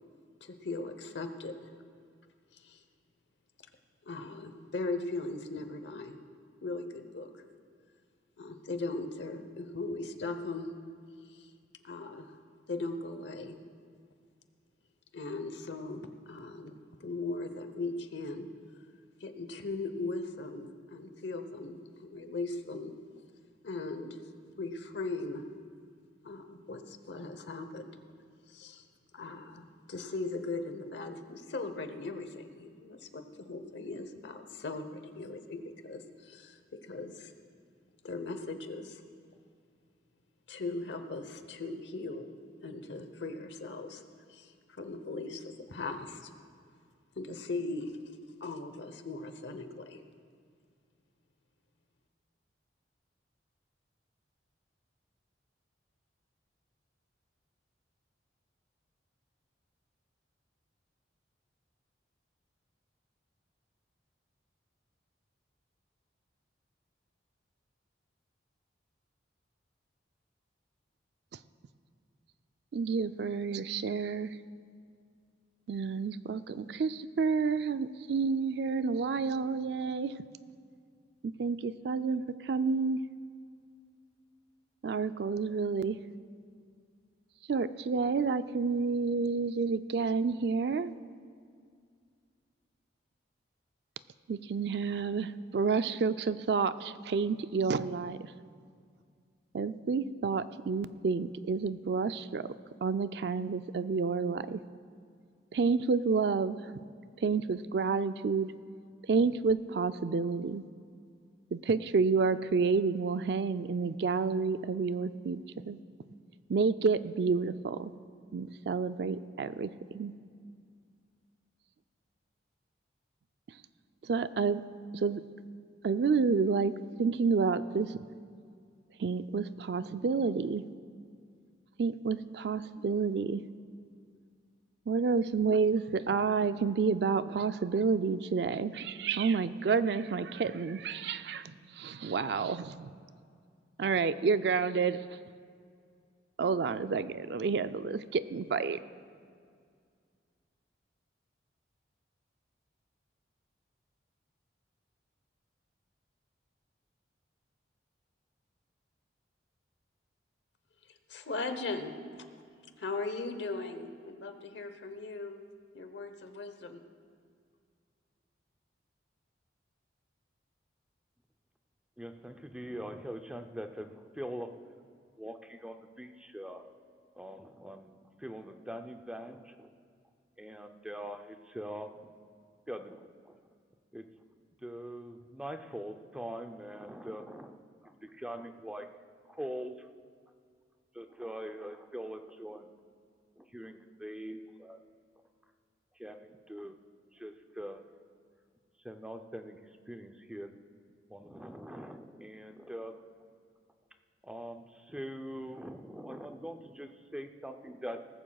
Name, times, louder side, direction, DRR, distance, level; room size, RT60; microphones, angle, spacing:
voice 1, 0.4-1.5 2.5-2.8 4.1-6.1 6.6-7.3 8.4-10.7 11.3-11.5 11.8-12.4 12.7-13.6 15.1-16.7 17.0-18.5 19.2-22.9 23.6-24.2 24.6-25.4 26.2-27.9 28.5-28.8 29.1-37.3 38.0-39.0 40.5-42.3 42.6-44.0 44.3-46.3 47.2-47.9 48.4-50.0 161.1-161.9 162.8-165.4 165.7-166.8, left 3 dB, 80° left, 8 dB, 0.9 m, -39 dB
voice 2, 72.7-74.4 75.7-80.2 81.2-83.0 84.8-86.0 87.5-90.9 94.3-98.3 99.5-102.6 102.8-104.6 105.5-106.7 107.2-108.5 109.0-110.6 111.5-115.8 116.5-117.9 118.3-120.2 123.5-123.6 124.0-124.6 124.9-125.2 125.8-128.0 129.0-130.7 131.8-133.4 134.9-142.9 143.8-145.2 146.4-148.8, right 5 dB, 65° right, 13 dB, 0.4 m, -30 dB
voice 3, 172.0-174.5 175.2-176.6 177.2-179.7 180.4-181.9 182.7-183.4 183.9-184.0 184.6-188.9 189.3-189.9 190.9-192.7 193.4-194.8 196.0-196.8 197.1-197.8 198.8-200.6 201.1-203.0 204.2-208.0, equal, 5° right, 5 dB, 0.5 m, -43 dB
19.0 x 14.5 x 2.3 m, 2.1 s
head